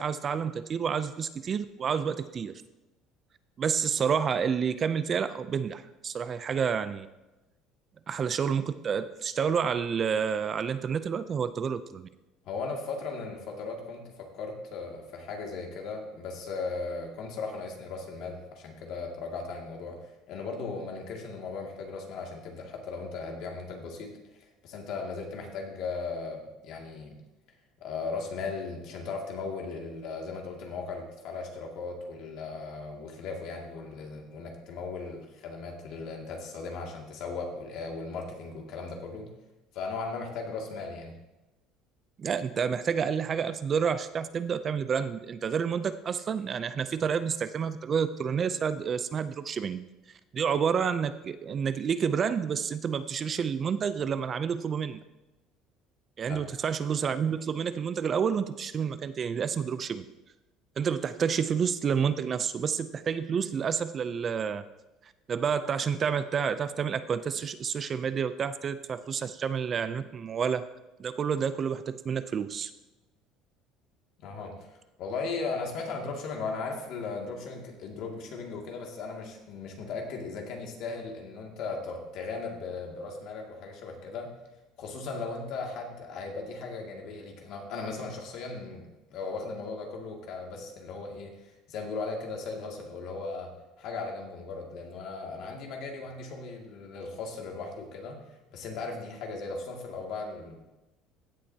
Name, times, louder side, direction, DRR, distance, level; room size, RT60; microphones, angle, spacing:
voice 1, 0.0-2.5 3.6-7.1 8.1-12.1 42.2-49.8 50.3-55.0 56.2-60.1 60.8-64.6 65.3-70.6 71.0-72.7, right 7 dB, 30° right, 12 dB, 0.4 m, -29 dB
voice 2, 12.5-20.0 20.3-24.1 24.6-27.1 27.8-39.3 39.7-41.1 56.3-56.4 74.2-74.5 75.0-84.3 84.8-91.3 91.7-93.5 93.8-98.2 98.5-100.6, left 4 dB, 60° left, 1 dB, 2.2 m, -37 dB
16.0 x 7.5 x 2.8 m, 1.0 s
cardioid pair, 140°, 0 cm